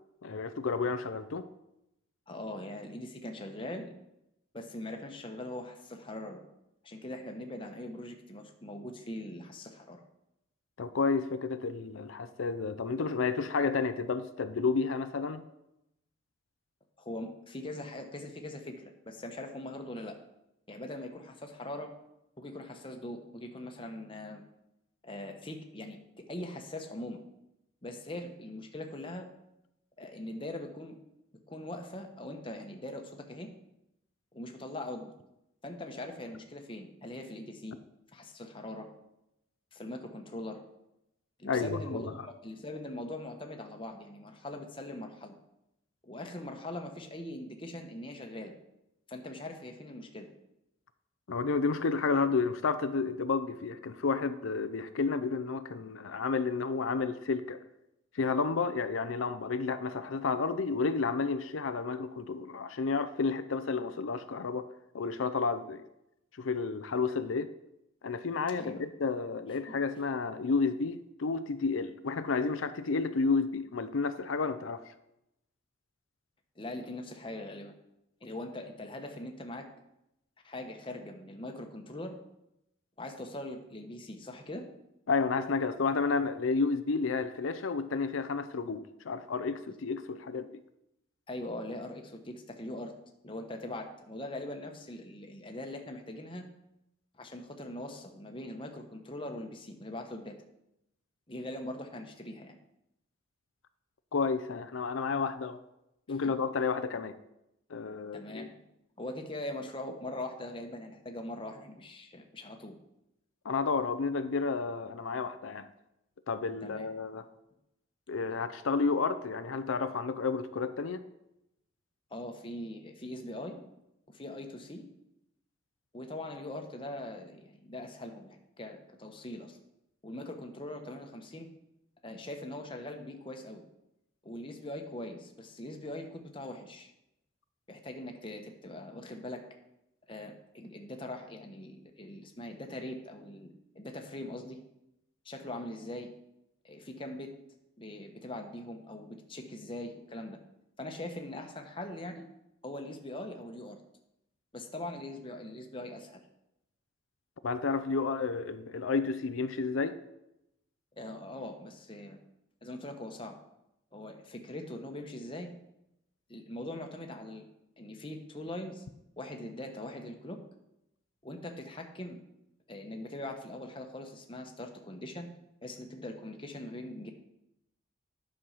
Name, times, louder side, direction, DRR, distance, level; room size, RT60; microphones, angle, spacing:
voice 1, 0.2-1.4 10.8-15.4 41.4-42.1 51.3-57.6 58.1-64.7 64.9-65.8 66.4-67.5 68.0-74.8 85.1-90.6 104.1-105.6 106.1-107.1 107.7-108.5 113.4-115.7 116.3-117.2 118.1-121.0 157.4-160.0, left 4 dB, 90° left, 11 dB, 0.6 m, -31 dB
voice 2, 2.3-3.9 4.5-6.4 6.8-10.0 17.0-20.2 20.7-21.9 22.4-24.4 25.0-27.2 27.8-29.3 30.0-31.0 31.5-33.5 34.3-35.1 35.6-37.8 38.1-38.9 39.7-40.6 41.4-45.4 46.0-48.5 49.1-50.3 68.6-68.8 69.5-69.8 76.6-77.7 78.2-79.7 80.4-82.1 83.0-84.7 91.3-92.9 93.2-96.5 97.2-100.4 101.3-102.6 106.1-106.3 108.1-108.5 109.0-112.8 116.6-116.9 122.1-123.6 124.1-124.9 125.9-129.6 130.0-131.5 132.0-133.6 134.2-136.9 137.7-139.5 140.1-144.6 145.2-146.1 146.6-147.3 147.8-150.4 150.8-152.3 152.6-153.8 154.5-156.2 161.0-162.2 162.6-163.4 163.9-165.5 166.3-167.5 167.8-168.8 169.2-170.4 171.2-172.2 172.7-175.3 175.6-177.1, left 1 dB, 25° left, 4 dB, 1.0 m, -41 dB
10.0 x 6.4 x 5.7 m, 0.85 s
head